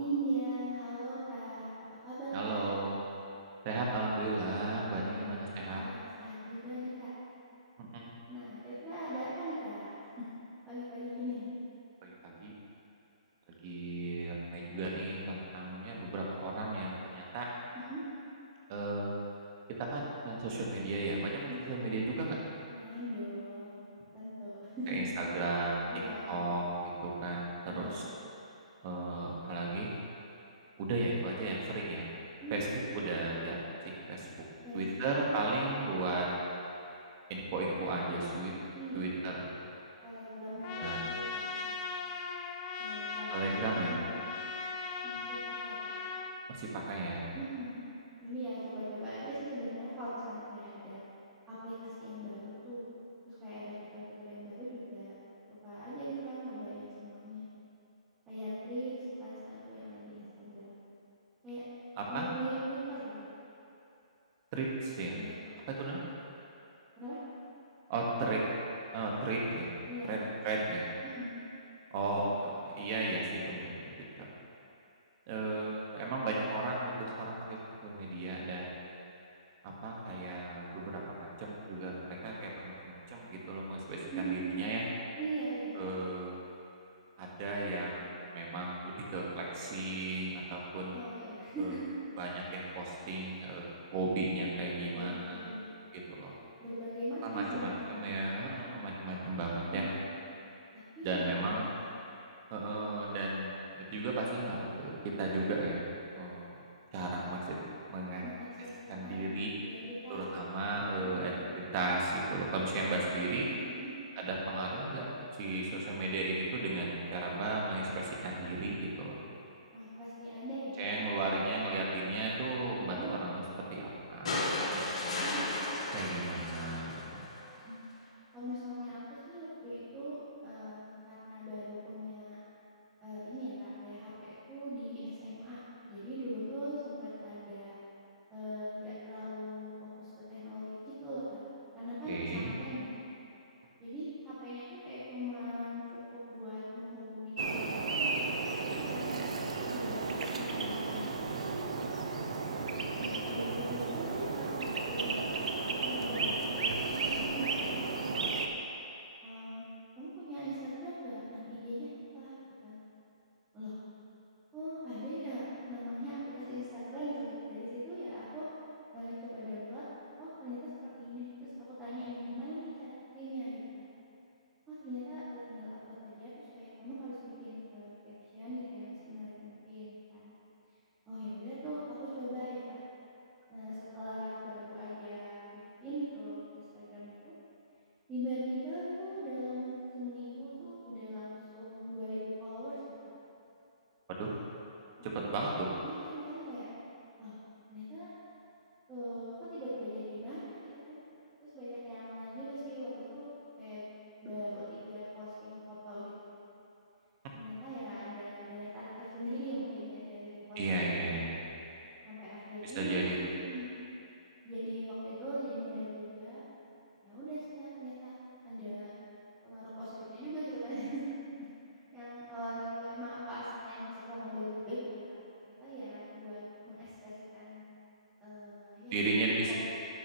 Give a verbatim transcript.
Iya, halo Kak, apa kabar Halo, Kak? sehat alhamdulillah, Mbaknya gimana sehat? Wah, sehat juga nih Kak. Mhm, Nah, kira-kira ada apa nih Kak? Pagi-pagi gini? pagi-pagi lagi ramai juga nih tentangnya beberapa orang yang ternyata, Mhm, eee, kita kan main sosial media ya, Mbaknya main sosial media juga nggak? main dong, tentu. Kayak Instagram, Iya, TikTok gitu kan, terus, betul. eee, apalagi udah ya itu aja yang sering ya. Facebook Mhm, udah jarang sih, Facebook. Twitter Facebook, paling buat info-info aja sweet mhm, Twitter Telegram juga dan sih, Telegram Telegram ya, masih masih pakai. masih pakai ya? Mhm, ini ya coba-coba aja sih sebenarnya kalau misalnya kayak ada aplikasi yang baru tuh, terus kayak ada fitur-fitur yang baru juga suka aja gitu kan nyobain semuanya. Kayak Threads suka satu yang ada di Instagram, kayak Apa? mirip-mirip Twitter gitu. Threads ya? Iya, Apa itu namanya? kenapa? Oh thread, oh thread ya? Iya, Thread thread ya? mhm, Oh oke oke, iya iya sih itu mirip Twitter. Eee, emang banyak orang gitu sekarang pakai sosial media dan apa, kayak beberapa macam juga mereka kayak bermacam-macam gitu loh mengekspresikan mhm, dirinya ya. iya iya, Eee, ada yang memang lebih ke flexing ataupun, oh iya, eee, banyak yang posting, eee, hobinya kayak gimana hobi, gitu loh. berbagai Kan macam sih ya, macem-macem ya, heeh, macem-macem banget ya. mhm, tapi Dan memang heeh, dan itu juga pasti ngaruh ke kita juga ya, eee, cara masih mengekspresikan mengekspresikan diri, identitas gitu, terutama, eee, identitas gitu loh. Kalau misalnya Mbak sendiri, mhm, ada pengaruh nggak si sosial media ini tuh dengan cara Mbak mengekspresikan diri gitu loh? wah pasti ada ya Kayak Kak, ngeluarinnya, ngeliatinnya tuh Mbak tuh mhm, orangnya seperti apa, kayak gimana gitu? kalau misalnya aku sih waktu itu, eee, karena baru punya Eee, ini ya Kak, kayak H P itu di S M A. Jadi dulu tuh sempet agak, eee, nggak terlalu fokus ke teknologi gitu loh Kak, karena kan Oke, pesantren ya. Jadi H P-nya tuh kayak cuman cukup buat menghubungi keluarga aja gitu. Terus kayak ngebaca majalah-majalah gitu. Nah, dari dulu tuh pas aku kuliah itu aku sempet nanya ke temenku, mmm, "Kamu punya Instagram nggak? Nama I G-nya apa?" Gitu kan. Loh, oh ada ya namanya aplikasi Instagram gitu. Dari situ ya aku, eee, coba download, oh ternyata seperti ini. Terus aku tanya nih, "Gimana nih cara pakainya?" Gitu kan. Oh ternyata, eee, tinggal upload aja terus kayak kamu harus bikin, eee, caption gitu yang semenarik mungkin gitu kan. Oh ya udah tuh aku coba ya Kak. Nah setelah baru aja bikin gitu Instagram itu, tiba-tiba tuh dalam seminggu tuh udah langsung dua ribu followers gitu Kak. waduh cepet banget tuh. Iya makanya kayak, "Loh ternyata Eee, kok tiba-tiba jadi banyak gitu kan. Terus banyak yang nanya juga sih waktu itu kayak baru tiga posting foto gitu. Ternyata ya ada daya tarik tersendiri mungkin ya dari Iya postingan iya itu. iya, Sampai bisa akhirnya jadi tuh. mhm, jadi waktu itu jadi model juga, ya udah setelah ternyata ada pengaruh positifnya juga gitu kan. Yang awalnya tuh emang aku aslinya emang suka model juga gitu kan, ternyata ya buat mengekspresikan, eee, ya Dirinya di s identitas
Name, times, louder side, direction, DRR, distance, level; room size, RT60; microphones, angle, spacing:
voice 1, 0.0-1.7 2.0-2.6 5.1-7.1 8.3-9.9 10.2-10.3 10.7-11.5 17.9-18.0 21.5-21.7 22.7-23.8 24.1-25.1 25.9-26.6 27.7-28.2 32.4-32.8 34.6-35.3 38.7-39.1 40.0-41.8 42.8-43.4 43.9-44.0 45.0-45.9 47.3-47.8 48.2-51.0 51.5-52.9 53.3-55.1 55.6-57.4 58.3-60.8 61.4-61.6 62.1-63.3 65.1-65.3 67.0-67.2 69.9-70.4 71.0-71.3 84.1-84.8 85.2-85.7 90.9-91.8 94.9-95.9 96.6-98.2 98.4-98.8 99.7-99.8 101.0-101.3 101.7-101.8 108.2-108.7 109.0-110.6 111.0-111.4 113.7-113.9 119.7-120.9 122.8-123.1 125.2-125.8 127.6-127.8 128.3-129.0 129.3-130.2 130.4-132.3 133.0-135.6 135.9-137.7 138.3-139.7 140.0-141.4 141.7-143.0 143.8-151.4 153.0-158.4 159.2-159.7 160.0-161.9 162.1-162.3 162.6-162.8 163.5-163.7 164.5-168.4 168.9-169.8 170.2-173.9 174.7-180.3 181.1-182.8 183.5-187.3 188.1-192.8 194.3-194.4 195.0-195.1 195.8-196.6 197.2-197.3 197.7-198.1 198.9-201.0 201.4-203.3 203.6-203.8 204.2-206.5 207.3-211.2 212.0-213.7 214.4-216.4 217.0-218.1 218.4-218.9 219.4-221.0 221.9-225.2 225.6-227.6 228.2-228.9 229.5-229.6, equal, 10° right, -15 dB, 2.1 m, -41 dB
voice 2, 2.3-3.0 3.6-5.8 7.8-8.1 12.0-12.5 13.6-17.5 18.7-19.1 19.8-22.4 24.9-25.9 26.3-28.0 28.8-29.9 30.8-32.1 32.5-33.6 33.8-34.3 34.7-36.3 37.3-38.5 38.9-39.5 40.8-41.0 43.3-44.0 46.5-47.3 62.0-62.3 64.5-65.2 65.7-66.0 67.9-68.4 68.9-69.7 70.1-70.8 71.9-73.9 75.3-78.7 79.6-84.8 85.7-86.5 87.2-88.0 88.3-91.0 91.6-91.7 92.2-93.6 93.9-95.4 95.9-96.3 97.2-99.9 101.0-101.6 102.5-105.8 106.2-106.5 106.9-107.6 107.9-108.2 108.9-109.5 110.1-113.5 114.2-115.0 115.4-119.2 120.8-123.4 123.7-124.4 124.7-125.0 125.9-127.3 142.1-142.6 194.2-194.3 195.0-195.7 210.5-211.4 212.6-213.2 228.9-229.5, right 2 dB, 25° right, -3 dB, 1.5 m, -35 dB
Trumpet, 40.6-46.4, left 4 dB, 20° left, 0.5 m, -38 dB
sound 1, 124.2-127.5 128.9-129.0, left 2 dB, 65° left, 2.4 m, -35 dB
sound 2, 147.4-158.5, right 3 dB, 65° right, 0.9 m, -34 dB
11.5 x 9.8 x 3.1 m, 2.7 s
hypercardioid pair, 170°, 4 cm